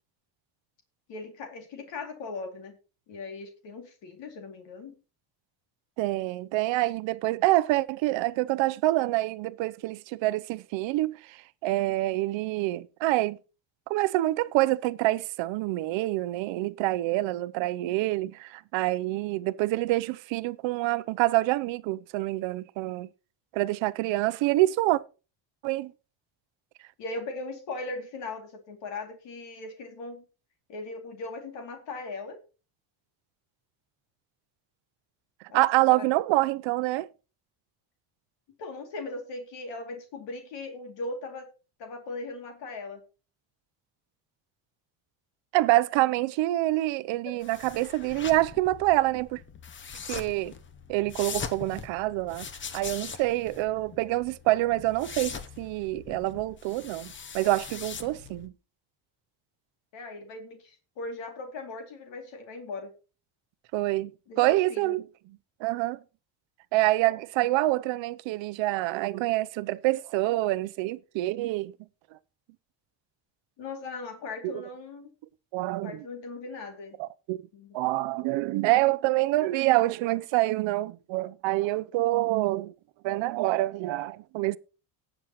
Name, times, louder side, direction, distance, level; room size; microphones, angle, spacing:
voice 1, 1.1-2.8 3.1-4.9 27.0-30.2 30.7-32.4 35.5-35.6 35.9-36.1 38.6-41.5 41.8-43.0 47.2-47.4 59.9-62.9 64.3-65.0 73.6-75.1 75.8-77.0 77.5-77.7, left 3 dB, 65° left, 2.8 m, -39 dB
voice 2, 6.0-13.4 13.9-23.1 23.5-25.0 25.6-25.9 35.5-37.1 45.5-49.4 50.1-50.5 50.9-52.5 52.7-58.5 63.7-64.1 64.4-65.0 65.6-66.0 66.7-71.7 74.4-74.6 75.5-76.1 77.0-77.4 77.7-82.7 83.0-84.6, right 18 dB, 75° right, 0.7 m, -26 dB
sound 1, 47.4-58.5, left 6 dB, 25° left, 0.8 m, -41 dB
18.5 x 7.3 x 3.0 m
cardioid pair, 135°, 46 cm